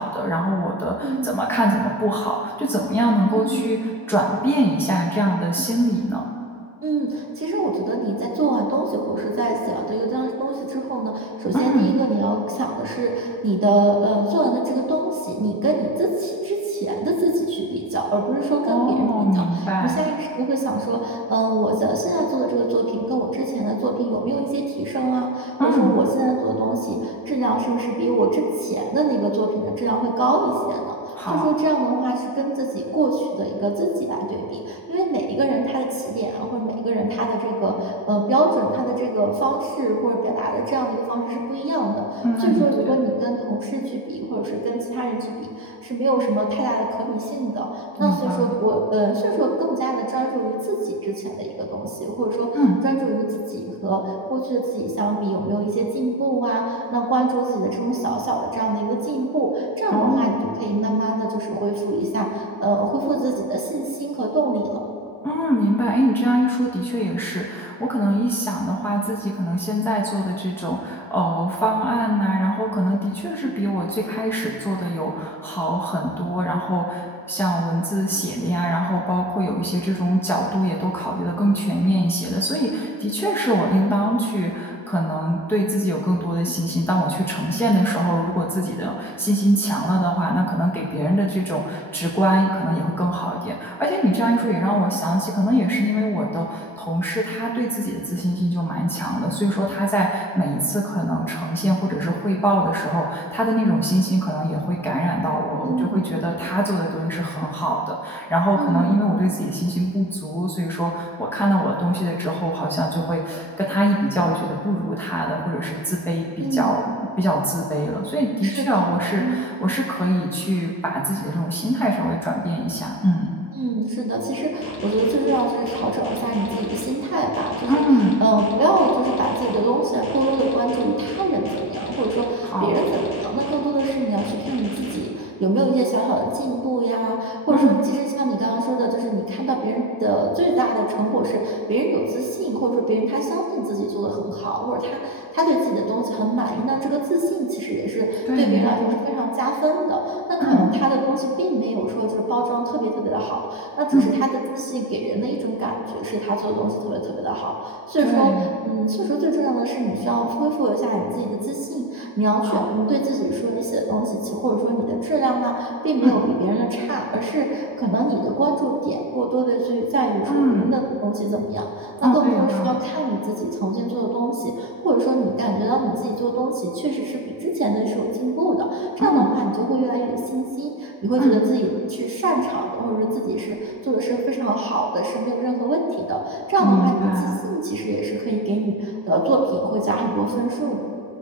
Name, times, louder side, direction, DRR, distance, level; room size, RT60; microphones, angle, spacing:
voice 1, 0.0-6.2 11.5-11.9 18.6-20.0 25.6-25.9 31.2-31.5 42.2-42.7 48.0-48.6 52.5-52.8 59.9-60.3 65.2-123.3 127.7-128.1 132.4-132.7 137.5-137.8 148.3-149.0 150.4-150.7 153.9-154.1 158.0-158.5 162.4-162.6 166.0-166.2 170.3-170.8 172.0-172.7 179.0-179.3 181.2-181.4 186.6-187.4, equal, 5° left, -4 dB, 0.9 m, -22 dB
voice 2, 1.0-1.4 3.3-3.7 6.8-52.5 52.8-64.8 105.6-106.1 108.6-109.0 116.4-116.7 118.4-119.5 123.5-127.8 128.2-154.3 154.5-190.8, right 2 dB, 30° right, -1 dB, 1.3 m, -23 dB
sound 1, 124.6-126.8 127.3-129.6 130.0-132.2 132.7-135.0, left 1 dB, 30° left, 1.7 m, -35 dB
17.0 x 6.4 x 2.3 m, 2.6 s
cardioid pair, 130°, 45 cm